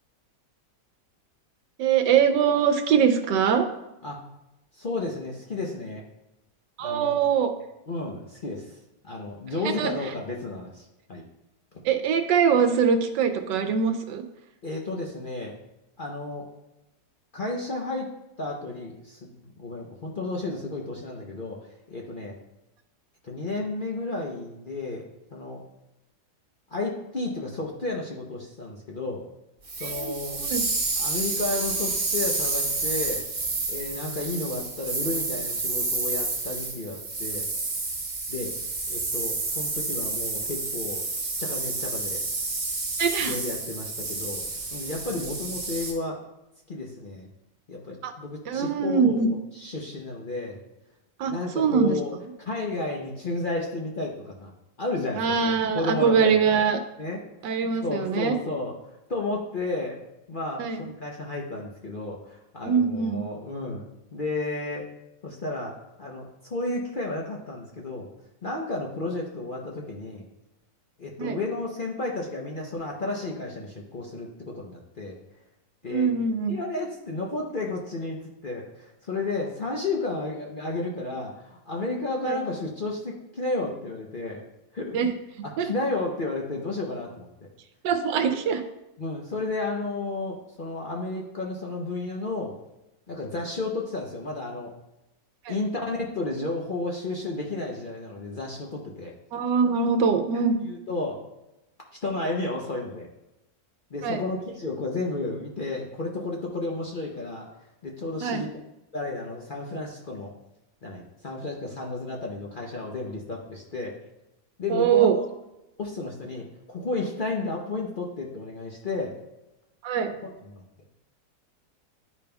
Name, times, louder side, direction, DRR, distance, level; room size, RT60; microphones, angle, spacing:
voice 1, 1.8-3.7 6.8-7.5 9.6-9.9 11.8-14.2 29.8-30.6 43.0-43.4 48.0-48.1 48.5-49.3 51.2-52.0 55.2-56.8 57.4-58.4 60.6-60.8 62.6-63.2 71.2-71.4 75.9-76.6 82.3-82.4 84.9-85.1 85.6-85.7 87.8-88.6 95.5-95.6 99.3-100.6 104.0-104.2 108.2-108.5 114.7-115.1 119.8-120.1, right 6 dB, 85° right, 6 dB, 1.3 m, -23 dB
voice 2, 4.7-6.0 6.8-7.2 7.9-8.8 9.0-11.2 11.7-11.8 14.6-15.6 16.0-16.5 17.3-18.1 18.4-19.2 19.6-21.6 21.9-22.4 23.2-25.0 25.3-25.6 26.7-29.3 29.8-30.4 31.0-33.3 33.7-37.5 38.3-38.5 38.9-42.2 43.2-44.4 44.7-46.2 46.7-47.3 47.7-50.6 51.3-52.1 52.5-54.5 54.8-56.6 57.0-60.0 60.3-64.9 65.2-68.1 68.4-70.2 71.0-75.2 75.8-76.1 76.5-84.4 84.7-85.1 85.4-87.5 89.0-92.5 93.1-94.7 95.5-99.1 100.6-101.2 102.0-103.1 103.9-107.5 107.8-108.6 108.9-110.3 110.8-113.9 114.6-115.3 115.8-119.1 120.2-120.6, left 2 dB, 50° left, -1 dB, 0.6 m, -32 dB
sound 1, 29.7-45.9, right 3 dB, 45° right, 1.8 m, -30 dB
11.0 x 5.2 x 2.3 m, 0.92 s
omnidirectional pair, 1.9 m